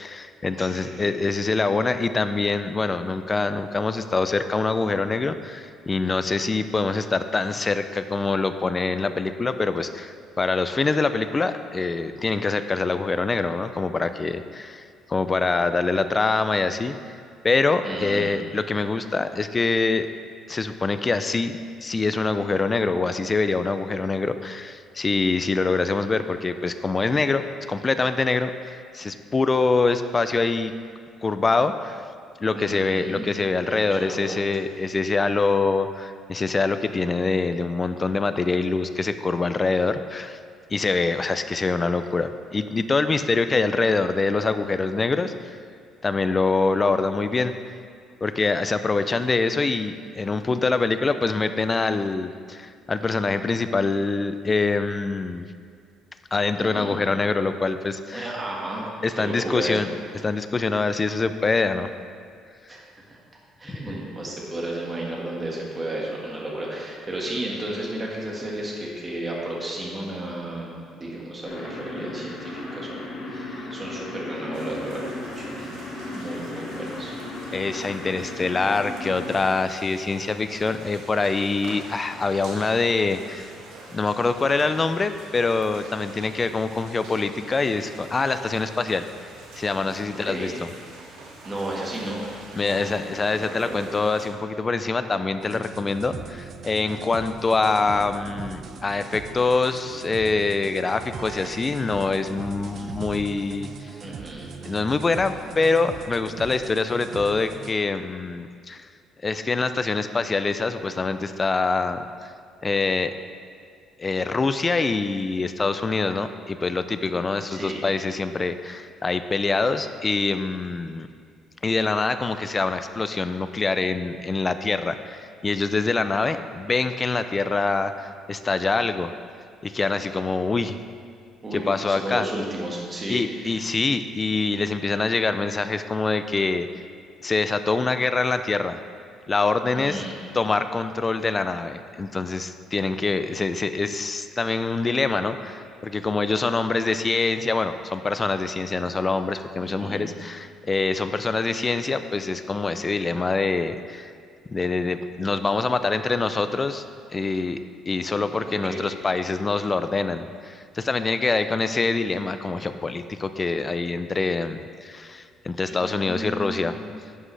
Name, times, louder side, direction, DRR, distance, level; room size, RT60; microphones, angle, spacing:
voice 1, 0.0-14.8 15.1-16.9 17.4-20.1 20.5-30.7 31.2-32.0 32.4-40.4 40.7-45.5 46.0-47.5 48.2-55.5 56.3-58.3 59.0-59.9 60.2-61.9 63.7-63.8 77.5-83.5 83.9-89.0 89.6-90.7 92.6-103.9 104.6-108.9 109.2-112.1 112.6-113.1 114.0-121.1 121.6-129.1 129.6-130.8 131.5-132.3 133.1-136.7 137.2-138.8 139.3-140.0 140.3-154.1 154.5-156.8 157.1-157.6 157.9-166.8, left 3 dB, 20° left, 10 dB, 0.4 m, -25 dB
voice 2, 0.6-1.2 17.8-18.4 32.5-33.2 33.6-34.4 56.6-57.0 58.1-58.9 59.1-59.8 62.7-63.2 63.6-70.7 71.0-75.7 76.1-77.1 90.2-90.6 91.4-93.8 104.0-104.5 117.5-117.8 131.4-133.5 139.7-140.1 149.6-150.1 158.4-158.9 159.2-159.3 165.7-166.9, right 1 dB, 20° right, -3 dB, 1.7 m, -33 dB
sound 1, 71.4-79.3, left 2 dB, 65° left, 1.8 m, -36 dB
sound 2, 74.5-94.3, right 2 dB, 85° right, 1.7 m, -45 dB
sound 3, 95.4-107.7, right 5 dB, 45° right, 0.4 m, -39 dB
11.0 x 7.6 x 3.3 m, 2.2 s
cardioid pair, 145°, 0 cm